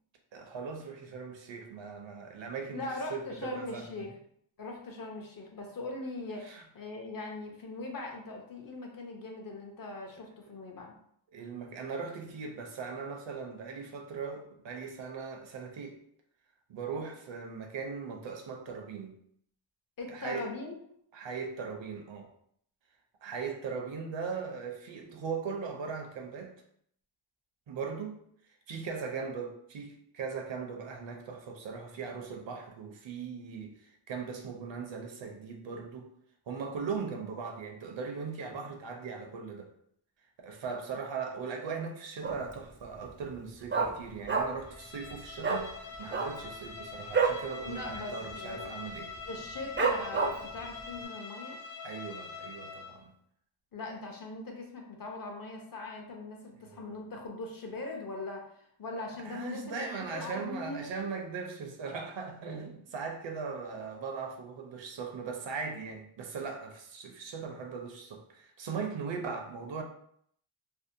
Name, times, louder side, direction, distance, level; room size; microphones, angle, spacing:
voice 1, 0.3-4.1 6.4-6.6 11.3-16.0 16.7-19.2 20.1-20.5 21.1-22.3 23.2-26.5 27.7-28.2 28.7-36.1 36.5-39.7 40.4-49.1 51.8-53.1 56.6-57.0 59.2-69.8, right 5 dB, 70° right, 0.6 m, -39 dB
voice 2, 2.7-4.1 4.6-11.0 20.0-20.8 47.7-48.8 49.3-51.6 53.7-61.0, left 2 dB, 45° left, 0.6 m, -40 dB
Dog, 42.2-42.6 42.9-43.0 43.3-44.7 45.0-45.1 45.4-45.6 46.0-47.4 47.8-48.0 48.2-48.6 49.1-49.2 49.8-50.6 51.0-51.1, right 4 dB, 25° right, 0.4 m, -29 dB
Bowed string instrument, 44.6-53.0, left 4 dB, 80° left, 0.7 m, -44 dB
2.7 x 2.1 x 2.6 m
wide cardioid pair, 90°, 47 cm